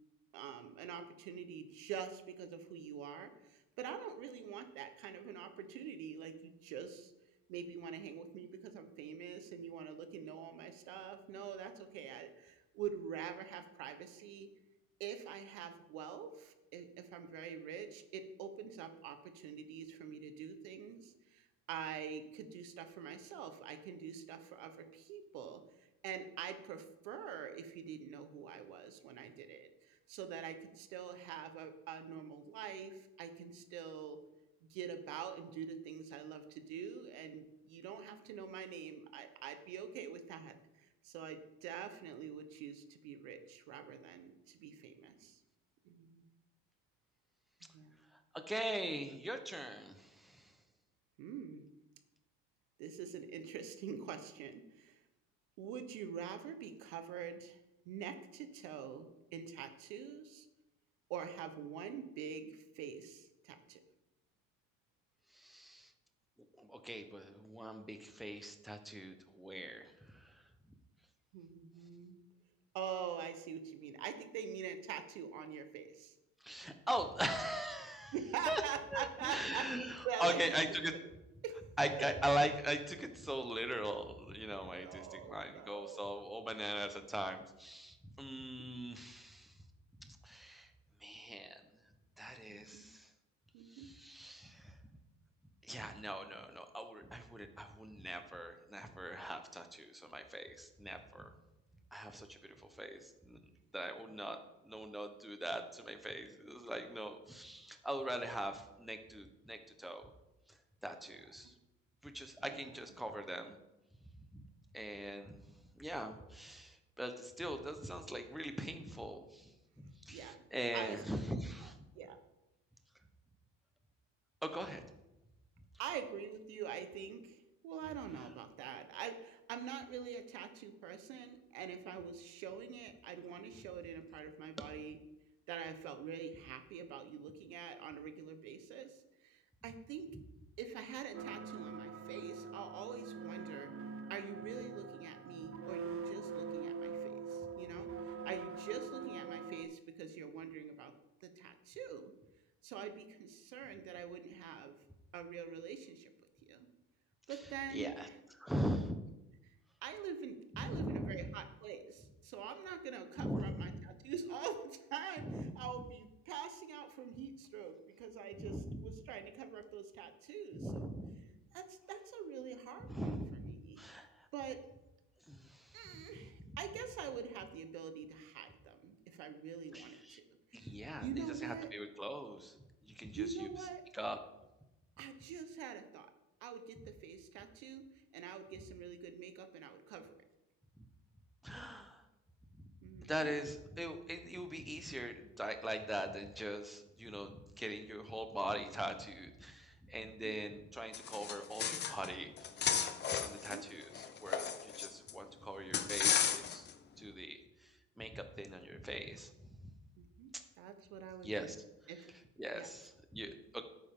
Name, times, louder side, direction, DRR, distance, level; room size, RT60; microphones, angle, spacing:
voice 1, 0.3-7.1 7.5-14.5 15.0-25.6 26.0-34.2 34.7-40.5 41.0-45.4 45.8-46.2 47.7-47.9 51.2-51.7 52.8-55.0 55.6-57.6 57.8-60.5 61.1-63.8 71.3-72.2 72.7-76.1 78.1-79.7 80.0-80.6 80.9-81.0 81.4-81.6 81.9-82.0 84.8-86.0 88.6-88.7 92.5-92.9 93.5-93.9 102.1-102.2 112.5-112.6 120.1-120.4 120.7-121.0 121.6-122.2 125.8-135.0 135.5-140.2 140.6-143.7 144.1-150.9 151.2-152.1 152.6-154.7 155.1-156.1 156.5-156.7 157.3-158.2 159.8-170.9 171.5-173.8 174.3-174.6 175.7-180.2 180.5-180.7 181.0-181.7 183.2-183.8 185.0-186.1 186.4-187.8 188.1-190.1 192.8-193.4 200.0-200.3 203.2-203.6 210.0-210.3 210.6-211.5 211.9-212.1 212.5-212.7, right 8 dB, 85° right, 9 dB, 1.2 m, -45 dB
voice 2, 48.5-50.5 65.3-65.9 66.6-70.4 76.4-78.1 78.5-78.6 78.9-81.0 81.8-89.5 90.0-90.7 91.0-91.6 92.2-93.1 93.7-94.8 95.6-101.3 101.9-103.4 103.7-104.4 104.6-110.1 110.8-111.5 112.0-113.6 114.3-114.4 114.7-115.4 115.8-119.5 119.8-121.8 124.4-124.9 157.7-158.1 158.4-159.0 160.6-161.2 163.2-163.8 165.2-165.4 168.4-168.8 170.5-171.2 172.8-174.3 175.3-176.3 179.7-180.2 180.5-182.5 182.8-183.5 183.9-184.2 191.4-192.0 192.9-202.5 203.1-206.7 207.0-209.3 210.3-210.4 211.2-211.6 212.4-213.6, right 1 dB, ahead, 6 dB, 1.1 m, -41 dB
sound 1, 141.1-149.6, right 6 dB, 45° right, 0.9 m, -44 dB
sound 2, 200.9-202.1 202.4-205.1 205.7-206.7, left 8 dB, 35° left, 0.8 m, -34 dB
11.5 x 8.9 x 3.8 m, 0.93 s
supercardioid pair, 110°, 30 cm